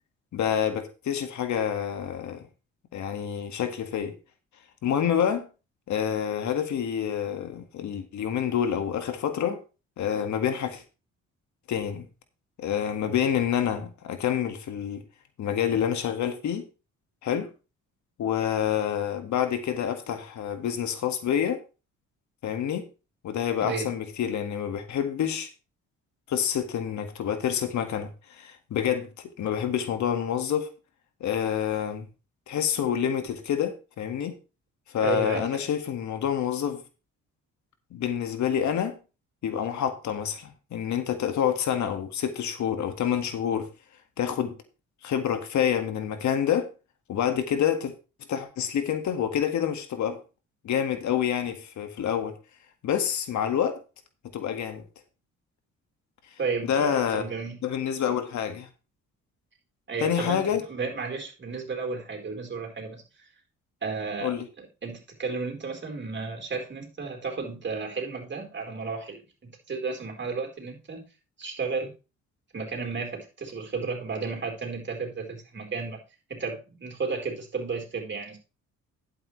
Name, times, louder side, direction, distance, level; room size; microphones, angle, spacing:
voice 1, 0.3-2.4 2.9-4.1 4.8-5.5 5.9-9.6 10.0-10.8 11.7-12.1 12.6-15.0 15.4-16.6 17.2-17.5 18.2-21.6 22.4-22.8 23.2-25.5 26.3-30.7 31.2-32.1 32.5-34.3 34.9-36.8 37.9-39.0 39.4-43.7 44.2-44.5 45.0-46.7 47.1-47.9 48.3-50.2 50.6-52.4 52.8-53.8 54.3-54.8 56.6-57.2 57.6-58.7 60.0-60.6 64.2-64.5, left 9 dB, 70° left, 1.8 m, -27 dB
voice 2, 35.0-35.6 56.4-57.6 59.9-63.3 63.8-71.0 71.4-71.9 72.5-76.0 76.3-78.4, right 4 dB, 40° right, 4.2 m, -33 dB
11.0 x 8.6 x 3.2 m
cardioid pair, 90°, 30 cm